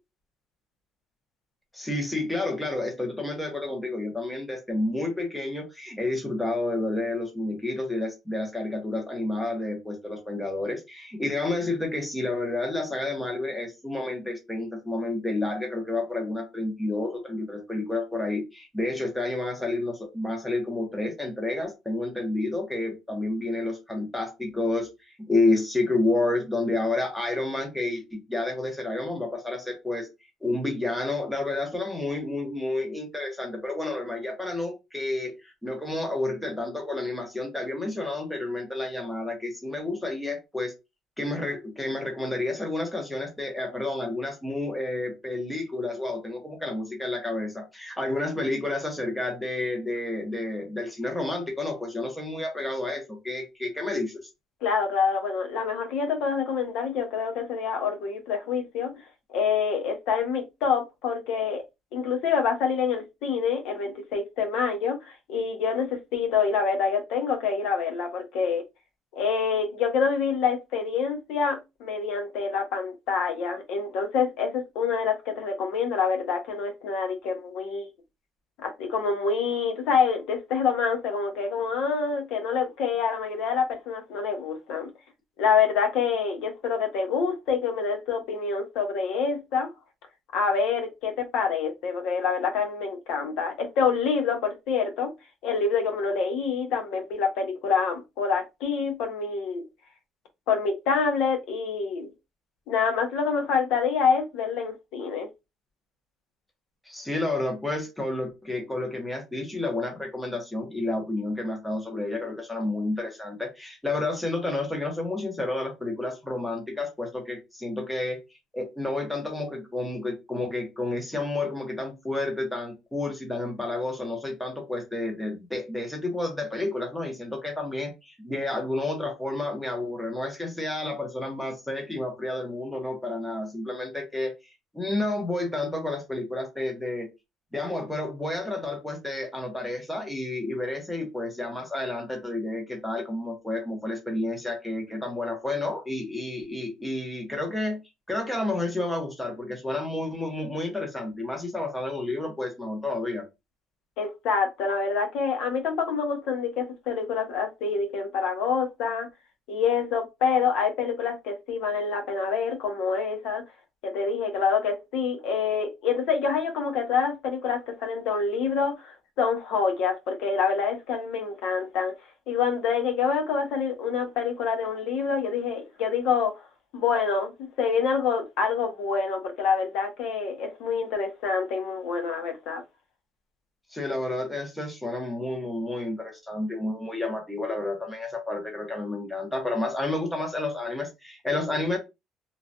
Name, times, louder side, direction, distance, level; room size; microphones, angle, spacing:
voice 1, 1.7-24.9 25.2-30.1 30.4-40.7 41.2-54.2 106.9-118.2 118.5-137.1 137.5-147.8 148.1-153.3 183.7-191.8, left 2 dB, 5° left, 0.8 m, -30 dB
voice 2, 54.6-58.9 59.3-61.6 61.9-68.6 69.2-77.9 78.6-84.9 85.4-89.7 90.3-95.1 95.4-99.6 100.5-102.1 102.7-105.3 154.0-159.1 159.5-163.4 163.8-171.9 172.3-176.3 176.7-182.6, left 6 dB, 75° left, 0.8 m, -26 dB
3.1 x 2.3 x 2.5 m
cardioid pair, 170°, 0 cm